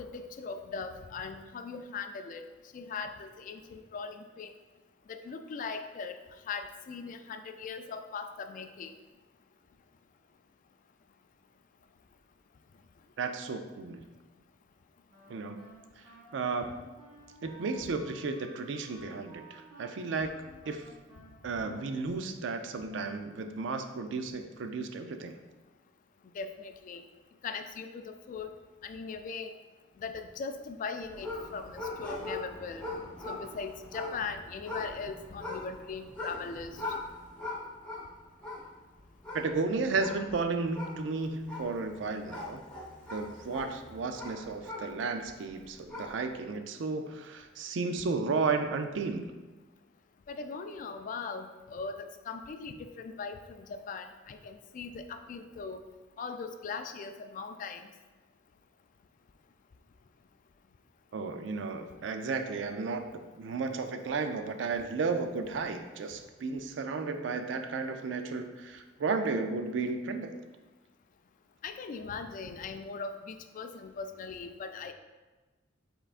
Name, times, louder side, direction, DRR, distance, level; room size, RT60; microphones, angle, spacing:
voice 1, 0.0-2.5 2.7-4.5 5.1-6.1 6.5-8.9 26.3-27.0 27.4-28.5 28.8-29.5 30.0-32.9 33.3-36.8 50.3-55.8 56.2-57.9 71.6-74.9, left 5 dB, 45° left, 8 dB, 0.3 m, -40 dB
voice 2, 13.2-14.0 15.3-15.6 16.0-16.1 16.3-16.8 17.4-20.3 20.7-20.8 21.4-25.3 39.3-42.6 43.1-49.3 61.1-63.1 63.4-70.4, right 4 dB, 70° right, 7 dB, 0.4 m, -33 dB
Wind instrument woodwind instrument, 15.1-22.5, right 2 dB, 30° right, 1.3 m, -55 dB
sound 1, 31.1-45.3 45.7-46.3, left 2 dB, 5° left, 1.2 m, -41 dB
5.5 x 3.7 x 2.4 m, 1.2 s
head